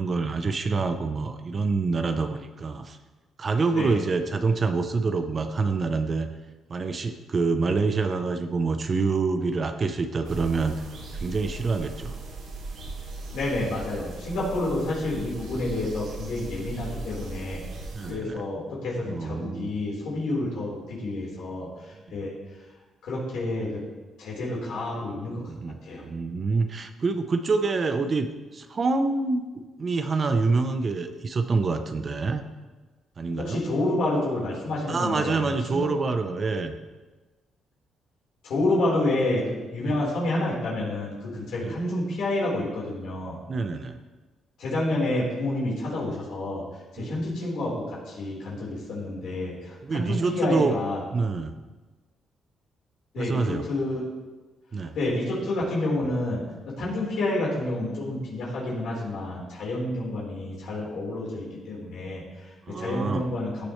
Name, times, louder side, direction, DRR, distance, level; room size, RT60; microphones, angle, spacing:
voice 1, 0.0-3.0 3.4-6.3 6.7-10.8 11.1-12.1 17.9-18.4 19.0-19.7 22.1-22.2 25.5-25.8 26.0-32.4 33.2-33.6 34.9-36.7 39.8-40.0 41.6-41.8 43.5-43.9 47.0-47.3 49.8-50.7 51.1-51.5 53.2-53.6 54.7-54.9 62.7-63.2, right 4 dB, 40° right, 7 dB, 0.8 m, -26 dB
sound 1, 10.2-18.1, right 2 dB, 85° right, 4.2 m, -38 dB
voice 2, 13.3-17.6 18.0-22.3 23.0-23.8 24.2-25.4 25.8-26.0 33.4-35.8 38.4-43.4 44.6-46.6 46.9-51.0 53.1-54.1 54.9-63.7, left 2 dB, 75° left, -5 dB, 4.3 m, -29 dB
15.5 x 9.5 x 3.3 m, 1.2 s
cardioid pair, 90°, 0 cm